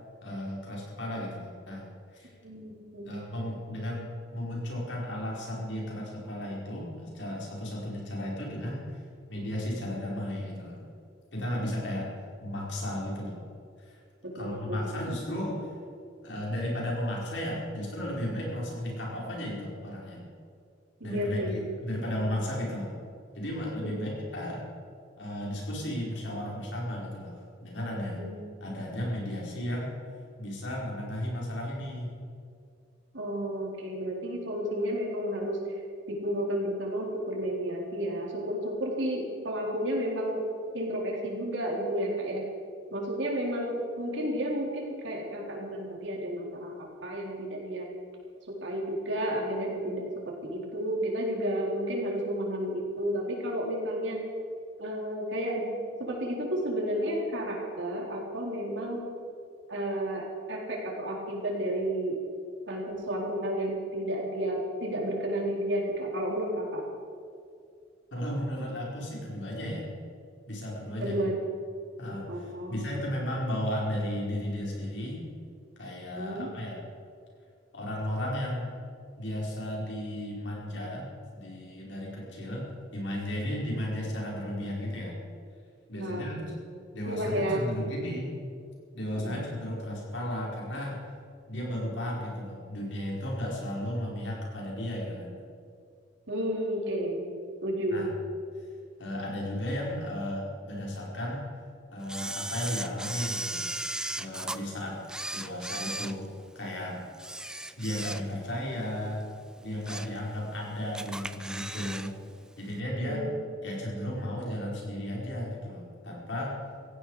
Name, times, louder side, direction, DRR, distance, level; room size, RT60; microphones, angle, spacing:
voice 1, 0.2-1.8 2.1-2.3 3.1-9.0 9.3-10.8 11.3-12.1 12.4-13.4 13.8-14.0 14.3-15.7 16.2-20.2 21.0-22.9 23.4-24.6 25.2-28.2 28.6-30.0 30.4-32.1 68.1-69.9 70.5-71.3 72.0-75.2 75.8-76.8 77.7-78.7 79.2-85.2 85.9-86.4 86.9-88.3 88.9-91.0 91.5-95.4 97.9-98.1 99.0-101.5 101.9-103.7 104.2-105.0 105.3-106.3 106.6-107.0 107.8-109.2 109.6-112.2 112.6-113.2 113.6-116.6, left 1 dB, 70° left, -3 dB, 5.2 m, -34 dB
voice 2, 2.4-3.1 14.2-14.9 21.0-21.6 23.8-24.1 28.1-28.3 33.1-35.8 36.1-40.4 40.7-42.4 42.9-47.9 48.5-54.2 54.8-55.7 56.0-59.0 59.7-62.2 62.7-66.8 71.0-71.3 72.3-72.8 76.1-76.5 86.0-86.5 87.1-87.6 87.9-88.2 89.1-89.4 96.3-97.3 97.6-98.0 113.0-113.3, equal, 80° right, -1 dB, 4.1 m, -32 dB
Camera, 102.1-104.6 105.0-106.7 107.1-108.5 108.9-109.1 109.6-110.2 110.5-110.6 110.9-112.1 112.4-112.5, right 1 dB, 5° right, 0.5 m, -36 dB
18.0 x 15.5 x 5.0 m, 2.3 s
head